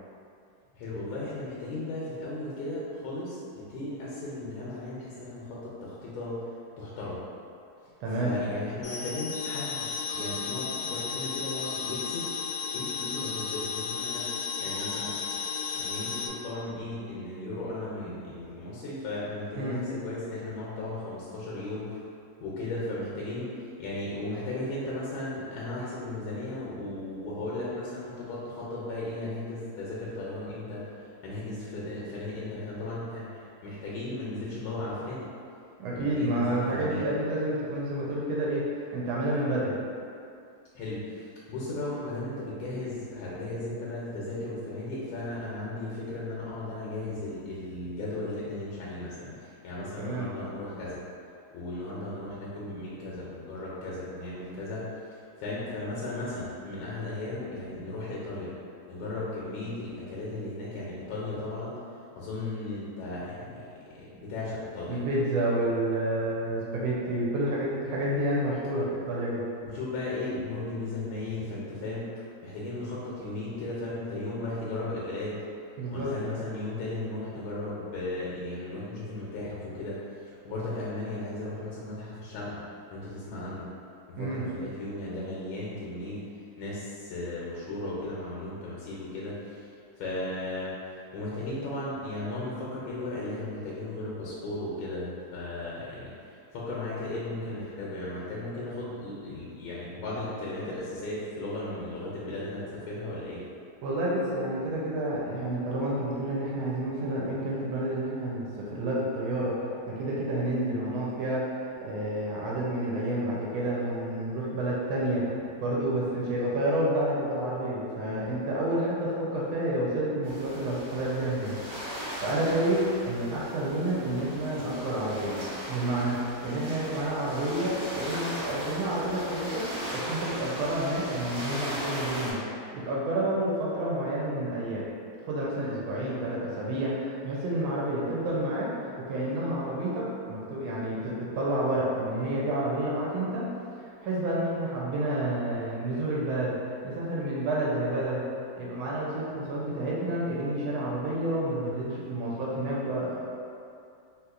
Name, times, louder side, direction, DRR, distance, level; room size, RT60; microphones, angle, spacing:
voice 1, 0.7-6.4 6.8-7.2 8.1-12.3 12.7-15.1 15.6-22.1 22.4-30.8 31.2-35.3 35.9-37.1 40.7-51.0 51.5-58.5 58.9-61.8 62.2-63.6 64.0-65.0 69.6-72.1 72.4-75.4 75.9-82.6 82.9-83.7 84.1-86.2 86.6-89.7 90.0-90.7 91.1-103.4 118.0-118.2 136.0-136.2, left 2 dB, 85° left, -6 dB, 1.4 m, -36 dB
voice 2, 8.0-8.3 19.5-19.8 35.8-39.8 49.9-50.3 64.9-69.4 75.8-76.1 84.2-84.4 103.8-121.5 122.2-125.4 125.7-134.8 135.3-143.4 143.8-146.6 146.8-148.3 148.6-153.2, right 1 dB, 85° right, -5 dB, 1.4 m, -29 dB
sound 1, 8.8-16.3, left 5 dB, 70° left, 1.1 m, -34 dB
sound 2, 120.2-132.3, equal, 45° right, 1.0 m, -38 dB
3.4 x 2.9 x 2.3 m, 2.5 s
omnidirectional pair, 2.3 m